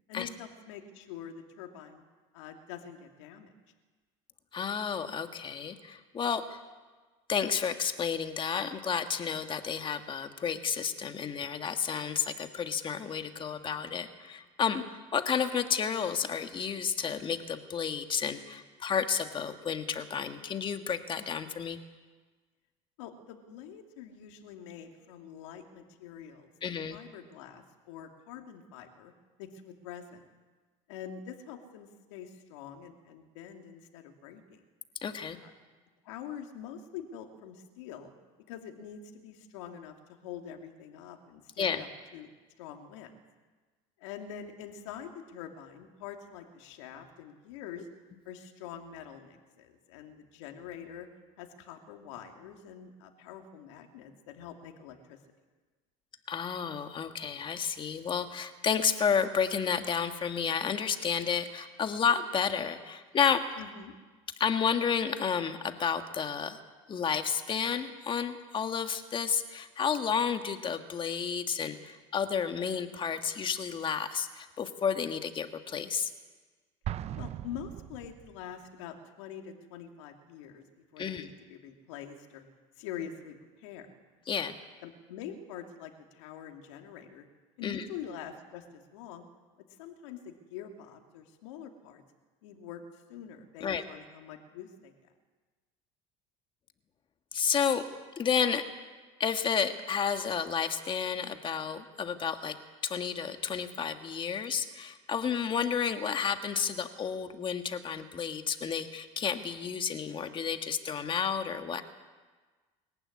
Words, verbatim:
and I this helps make sure the turbine uh, doesn't get damaged. Oh, okay. Well, thanks for explaining that. I'm glad to know that they have a brake system in there. That sounds like a pretty smart way to go about it. Um, what kind of materials are used to make the blades and parts of a wind turbine? Can you break that down for me? Well, the blades are usually made from light materials like Mm-hmm. fiberglass or carbon fiber mixed with resin. And this helps them stay strong and, and bend instead of breaking. Okay. Uh, the tower is mostly built from steel because it needs to be strong enough to hold everything up and stand Yeah. up to strong winds. And then inside the turbine, parts like the shaft and gears are strong metal mixes, and the generator has copper wires and uh, powerful magnets that help make electricity. Oh, okay, I see. Well, thanks for breaking that down for me. I understand it a lot better. Now, hmm I'm wondering um, about the lifespan on all of this. How long do the blades and other main parts usually last before they need to get replaced? Well, most blades last about twenty to twenty-five years before they need to Mm, be replaced or seriously repaired. yeah. The main parts, like the tower and generator, can usually Mm, last just as long, but sometimes the gearbox or smaller parts need work sooner based right. on how much use they get. So then, if it has a lifespan about of about like twenty to twenty-five years, I'm wondering what happens to the old wind turbine blades when they can't be used anymore. Do they just throw them out or what?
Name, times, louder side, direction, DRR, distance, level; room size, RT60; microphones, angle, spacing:
voice 1, 0.1-2.0 2.3-3.5 23.0-29.1 29.4-30.2 30.9-34.6 35.4-35.5 36.0-38.1 38.5-39.9 40.2-41.9 42.1-42.3 42.6-43.1 44.0-47.9 48.2-51.1 51.4-55.2 63.6-63.9 77.2-80.6 80.9-82.5 82.8-83.9 84.8-87.3 87.6-89.3 89.8-92.0 92.4-94.9, left 8 dB, 85° left, 4 dB, 2.7 m, -45 dB
voice 2, 4.5-6.6 7.3-21.8 26.6-27.0 35.0-35.4 41.6-41.8 56.3-63.4 64.4-66.6 66.9-76.1 81.0-81.3 84.3-84.5 87.6-87.8 93.6-93.8 97.3-97.8 98.2-98.6 99.2-102.5 102.8-111.8, left 7 dB, 35° left, 7 dB, 1.7 m, -31 dB
Explosion, 76.8-78.5, right 12 dB, 45° right, 0.8 m, -39 dB
23.0 x 15.0 x 9.8 m, 1.3 s
supercardioid pair, 105°, 15 cm